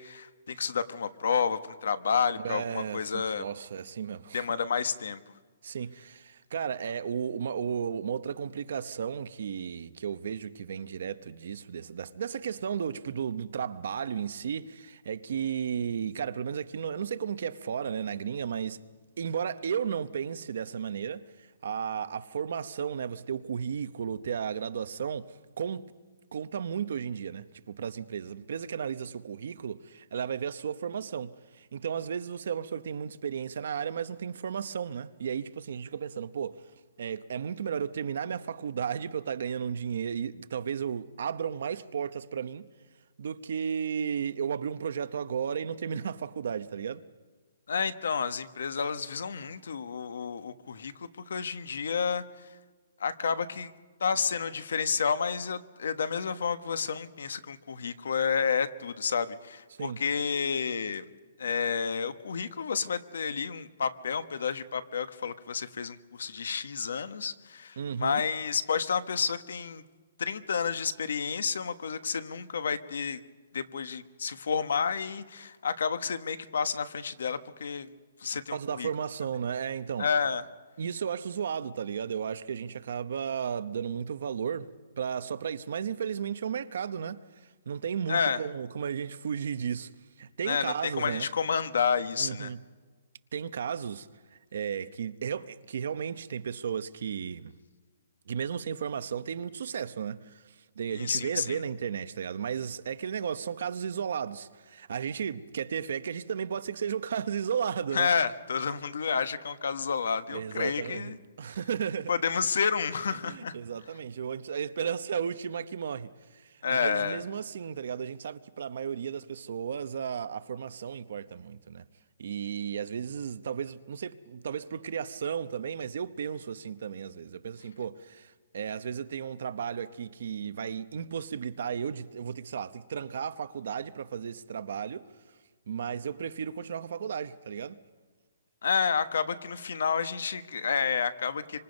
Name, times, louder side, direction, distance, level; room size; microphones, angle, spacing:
voice 1, 0.0-3.4 4.3-5.2 47.7-52.2 53.0-61.0 61.4-69.8 70.2-73.2 73.5-77.9 78.2-78.9 80.0-80.4 88.1-88.4 90.4-92.5 100.9-101.6 107.9-111.2 112.1-113.5 116.6-117.2 138.6-141.6, left 6 dB, 70° left, 1.3 m, -30 dB
voice 2, 2.4-4.4 5.6-18.8 19.2-25.9 26.3-36.6 37.0-42.7 43.2-47.0 59.8-60.0 67.8-68.2 78.5-80.1 80.8-87.2 87.7-89.9 90.2-91.3 92.2-92.6 93.3-94.1 94.5-97.5 98.3-100.4 100.8-108.1 110.3-111.1 111.4-112.1 113.2-116.1 116.4-121.8 122.2-135.0 135.7-137.8, right 7 dB, 50° right, 0.9 m, -34 dB
26.0 x 25.5 x 5.4 m
hypercardioid pair, 180°, 0 cm